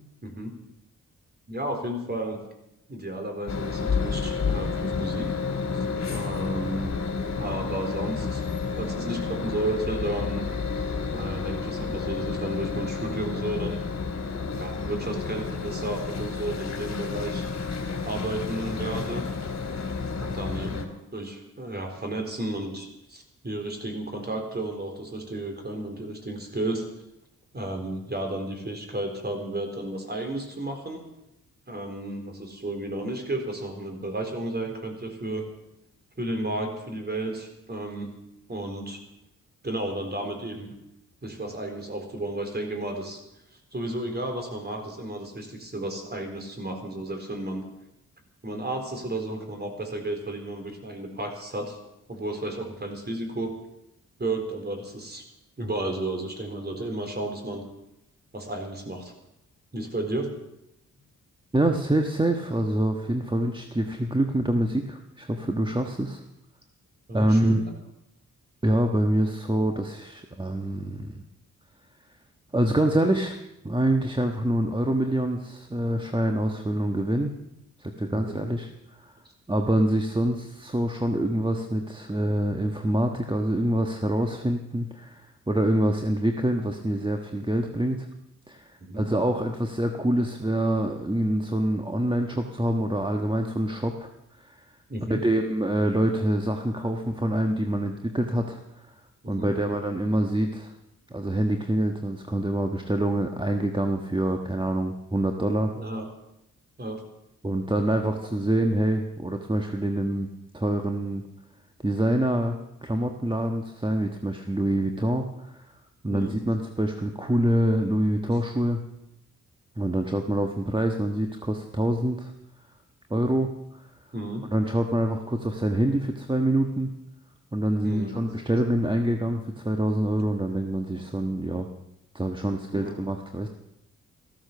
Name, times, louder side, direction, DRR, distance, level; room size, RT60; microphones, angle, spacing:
voice 1, 0.2-0.6 1.5-2.4 2.9-5.3 5.7-6.9 7.4-8.4 8.8-10.5 11.1-13.8 14.6-17.5 18.0-19.3 20.2-26.9 27.5-31.0 31.7-35.5 36.2-38.1 38.5-39.0 39.6-40.7 41.2-43.2 43.7-47.7 48.4-51.8 52.1-53.5 54.2-55.2 55.6-57.6 58.3-59.1 59.7-60.3 67.1-67.6 78.1-78.5 88.8-89.0 94.9-95.2 99.2-99.5 105.7-106.1 106.8-107.0 116.1-116.4 124.1-124.5 127.8-128.4 130.9-131.0 132.7-133.0, right 1 dB, 30° right, 4 dB, 4.1 m, -33 dB
sound 1, 3.5-20.8, left 5 dB, 55° left, 3.0 m, -30 dB
voice 2, 61.5-66.2 67.1-67.6 68.6-71.2 72.5-73.4 73.6-77.4 77.8-78.7 79.0-79.1 79.5-88.1 88.5-94.1 94.4-94.6 95.1-98.6 99.3-100.7 101.1-105.7 107.4-110.3 110.5-111.2 111.8-112.5 112.8-115.7 116.0-118.8 119.8-122.3 123.1-123.5 124.5-126.9 127.5-131.7 132.1-133.5, right 1 dB, 15° right, 4 dB, 1.4 m, -26 dB
14.5 x 13.5 x 6.8 m, 0.86 s
cardioid pair, 65°, 33 cm